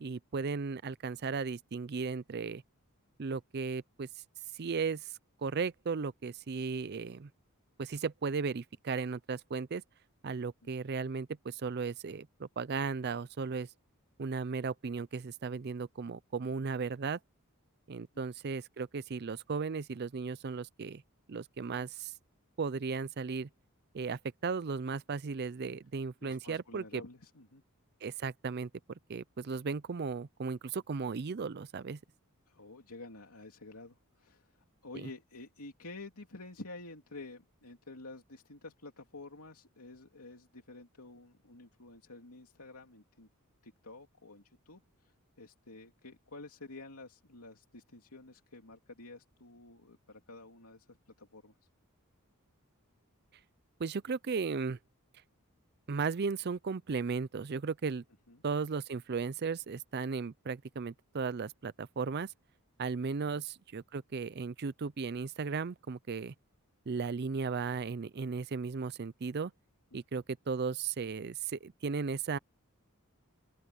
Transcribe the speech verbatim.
y pueden alcanzar a distinguir entre lo que, pues, sí es correcto, lo que sí, eh, pues, sí se puede verificar en otras fuentes, a lo que realmente, pues, solo es, eh, propaganda o solo es una mera opinión que se está vendiendo como como una verdad. Entonces, creo que sí, los jóvenes y los niños son los que los que más podrían salir, eh, afectados, los más fáciles de de Los más influenciar, porque vulnerables, ujú. exactamente, porque, pues, los ven como como incluso como ídolos a veces. Oh, llegan a a ese grado. Sí. Oye, ¿y y qué diferencia hay entre entre las distintas plataformas? ¿Es es diferente un un influencer en Instagram, en Tik TikTok o en YouTube? Este, ¿qué cuáles serían las las distinciones que marcarías tú para cada una de esas plataformas? Pues, yo creo que más bien son complementos. Yo creo que el Ujú. todos los influencers están en prácticamente todas las plataformas. Al menos yo creo que en YouTube y en Instagram como que la línea va en en ese mismo sentido, y creo que todos se se tienen esa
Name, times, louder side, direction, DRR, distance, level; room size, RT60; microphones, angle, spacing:
voice 1, 0.0-2.6 3.2-4.1 4.5-7.3 7.8-9.8 10.2-13.7 14.2-17.2 17.9-21.0 21.3-22.1 22.6-23.5 23.9-27.0 28.0-28.7 29.1-32.0 35.0-35.1 53.8-54.8 55.9-58.0 58.4-62.3 62.8-66.3 66.9-69.5 69.9-72.4, right 5 dB, 45° right, 0.5 m, -36 dB
voice 2, 10.3-10.8 18.1-18.2 26.2-27.6 32.5-43.3 43.6-51.5 58.3-58.4 63.2-63.4 69.9-70.2, left 2 dB, 85° left, 2.9 m, -50 dB
open air
head